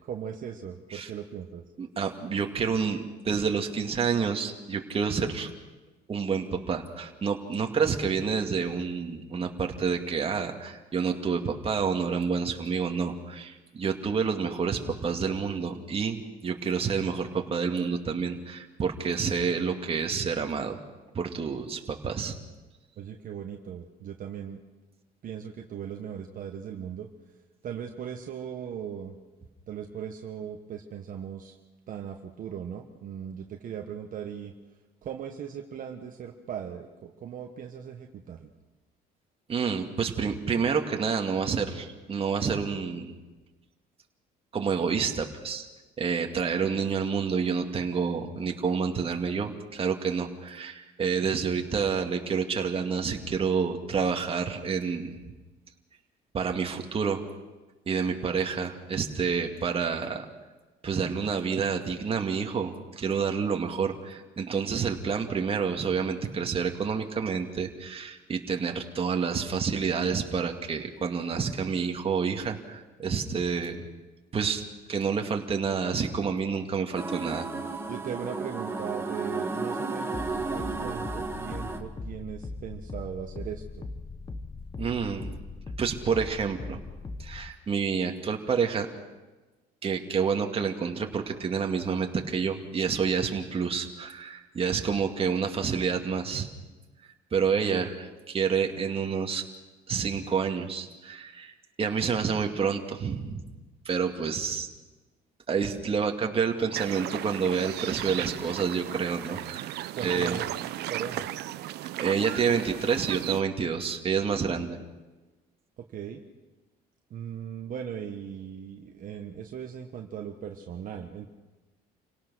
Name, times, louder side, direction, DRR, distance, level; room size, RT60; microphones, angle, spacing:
voice 1, 0.0-1.6 23.0-24.6 25.2-27.1 27.6-29.1 29.7-31.6 31.9-34.5 35.0-38.5 77.9-83.9 97.7-97.8 110.0-110.5 110.9-111.3 115.8-116.2 117.1-121.3, right 8 dB, 55° right, 3 dB, 1.5 m, -38 dB
voice 2, 1.8-5.5 6.1-20.8 21.1-22.4 39.5-43.1 44.5-45.7 46.0-55.2 56.3-57.2 57.9-60.3 60.8-73.9 74.3-74.6 74.9-77.5 84.8-85.3 85.8-86.8 87.2-88.9 89.8-96.5 97.3-97.9 98.3-99.4 99.9-103.5 103.9-104.7 105.5-110.4 112.0-114.8, right 6 dB, 35° right, 4 dB, 2.3 m, -28 dB
sound 1, 76.9-81.8, right 3 dB, 15° right, 2.0 m, -33 dB
sound 2, 80.1-87.5, left 3 dB, 25° left, 1.2 m, -39 dB
sound 3, 106.7-113.4, right 14 dB, 75° right, 0.8 m, -35 dB
28.0 x 17.5 x 6.4 m, 1.2 s
cardioid pair, 110°, 17 cm